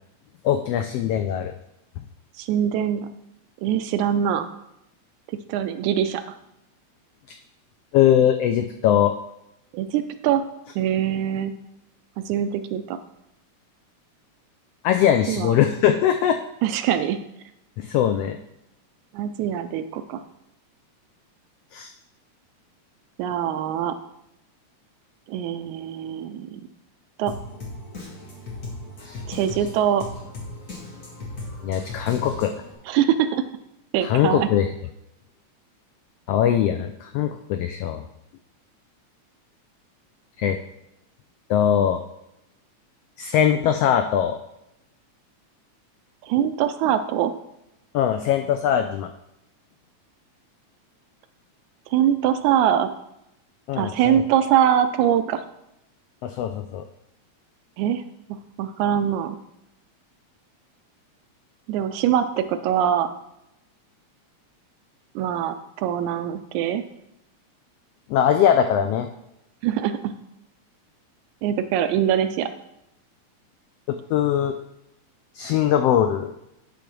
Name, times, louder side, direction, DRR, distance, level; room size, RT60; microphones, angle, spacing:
voice 1, 0.4-1.5 7.9-9.1 14.8-16.4 17.8-18.4 21.7-21.9 31.6-32.5 34.0-34.7 36.3-38.0 40.4-40.6 41.5-42.0 43.2-44.4 47.9-49.1 53.7-54.2 56.2-56.8 68.1-69.1 73.9-74.6 75.3-76.3, left 10 dB, 90° left, 7 dB, 1.4 m, -21 dB
voice 2, 2.4-3.1 3.6-4.5 5.5-6.2 9.7-10.4 10.8-11.5 12.2-13.0 15.3-15.6 16.6-17.2 19.1-20.2 23.2-24.0 25.3-26.7 27.2-27.3 29.3-30.0 32.9-33.4 33.9-34.5 46.2-47.3 51.9-52.9 53.8-55.4 57.8-58.0 58.3-59.4 61.7-63.1 65.2-66.8 69.6-70.1 71.4-72.5, right 10 dB, 90° right, 9 dB, 2.1 m, -23 dB
Drum kit, 27.3-32.7, left 2 dB, 40° left, 1.6 m, -37 dB
9.9 x 3.6 x 6.0 m, 0.85 s
omnidirectional pair, 3.3 m